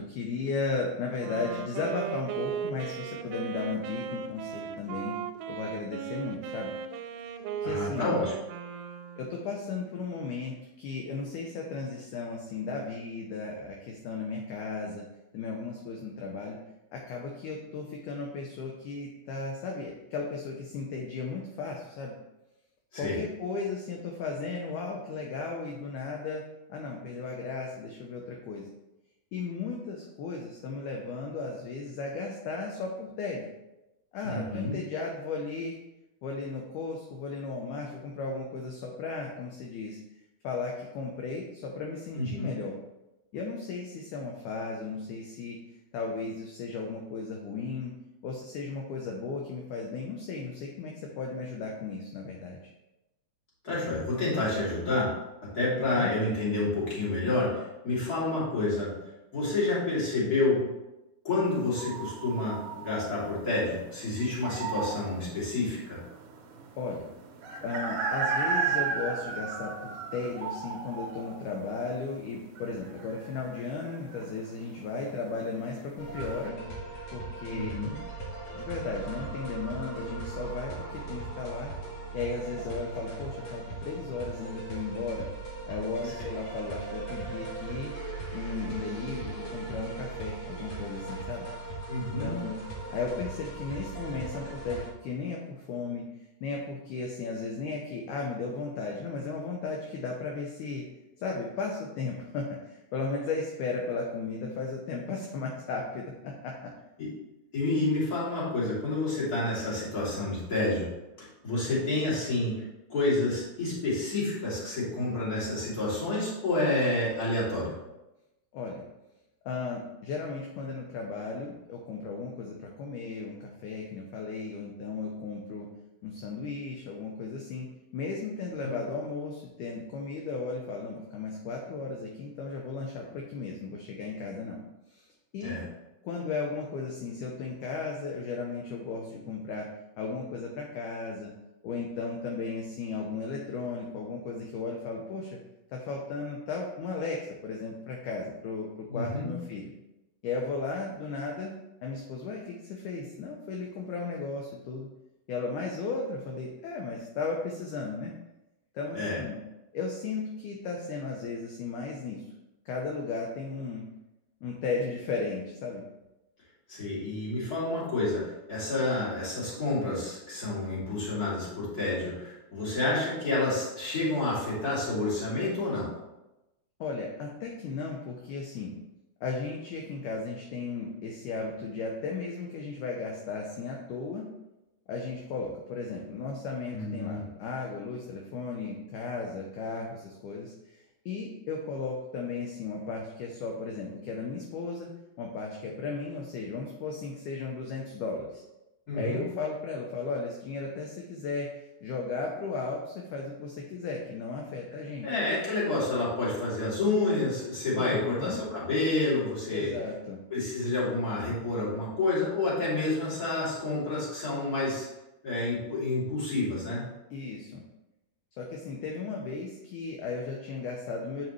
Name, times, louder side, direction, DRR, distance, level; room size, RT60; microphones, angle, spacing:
voice 1, 0.0-5.1 5.5-6.7 7.6-8.2 9.2-15.0 15.3-16.6 16.9-22.1 23.0-26.4 26.7-28.7 29.3-33.5 34.1-35.8 36.2-40.0 40.4-42.8 43.3-45.6 45.9-47.9 48.2-52.6 56.0-56.1 66.8-67.1 67.6-76.6 77.1-77.8 78.5-81.7 82.1-85.3 85.7-87.9 88.3-91.5 92.2-92.6 92.9-96.0 96.4-100.8 101.2-106.7 111.7-111.8 118.5-118.8 119.5-125.7 126.0-127.7 127.9-134.6 134.9-135.1 135.3-135.6 136.0-139.7 140.0-141.3 141.6-145.3 145.7-147.2 147.4-149.7 150.2-151.5 151.8-154.9 155.3-158.1 158.7-159.4 159.7-162.2 162.7-163.9 164.4-165.8 176.8-178.7 179.2-184.3 184.9-194.9 195.2-198.4 198.9-205.1 207.8-208.4 209.5-210.2 217.1-217.6 218.4-221.3, left 4 dB, 75° left, 0 dB, 2.0 m, -35 dB
Wind instrument woodwind instrument, 1.2-9.5, right 8 dB, 90° right, 2.4 m, -37 dB
voice 2, 7.6-8.3 22.9-23.2 34.2-34.7 42.1-42.5 53.6-55.1 55.5-58.9 59.3-60.7 61.2-66.0 77.5-77.9 86.0-86.3 91.9-92.3 107.0-107.1 107.5-110.9 111.2-112.5 112.9-117.7 128.6-128.8 135.4-135.6 148.9-149.3 158.9-159.2 166.7-175.9 186.7-187.2 198.9-199.2 205.0-209.7 210.3-214.9 215.2-216.8, left 2 dB, 25° left, -8 dB, 2.9 m, -29 dB
sound 1, 61.4-76.5, right 5 dB, 70° right, 1.9 m, -35 dB
sound 2, 76.0-94.9, right 3 dB, 55° left, 2.4 m, -39 dB
9.2 x 5.2 x 3.1 m, 0.96 s
omnidirectional pair, 4.2 m